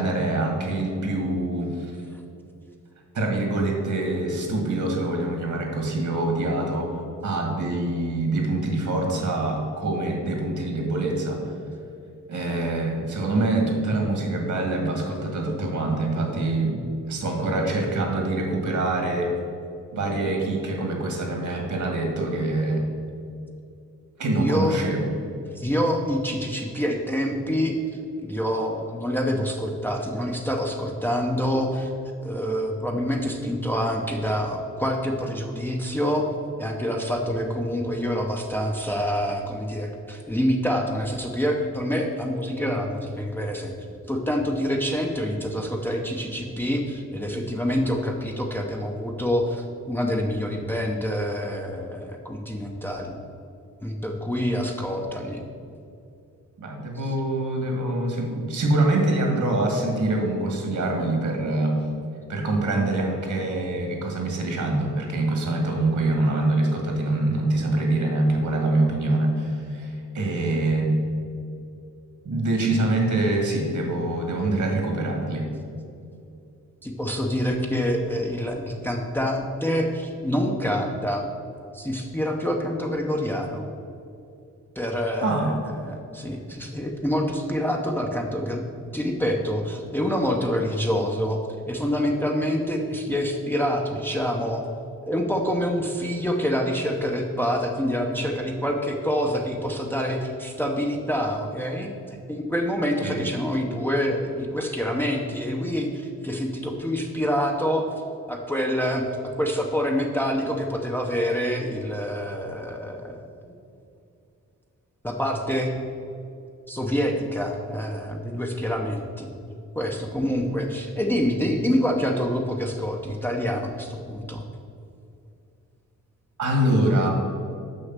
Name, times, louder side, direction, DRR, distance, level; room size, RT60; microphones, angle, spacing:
voice 1, 0.0-2.0 3.1-11.4 12.3-19.4 19.9-22.8 24.2-25.1 56.6-61.8 62.3-71.0 72.3-75.5 85.2-85.5 103.0-103.1 126.4-127.1, right 2 dB, 65° right, 1 dB, 1.9 m, -25 dB
voice 2, 24.3-24.8 25.5-27.7 28.2-31.9 32.2-36.3 36.6-43.7 44.1-53.2 53.8-55.4 56.9-57.1 76.8-81.3 81.7-83.7 84.8-85.5 85.8-88.6 88.9-91.4 91.7-94.6 95.0-107.8 108.3-113.2 115.0-115.7 116.7-119.4 119.8-124.4, equal, 5° left, 1 dB, 0.6 m, -26 dB
6.6 x 6.2 x 7.3 m, 2.5 s
wide cardioid pair, 175°, 31 cm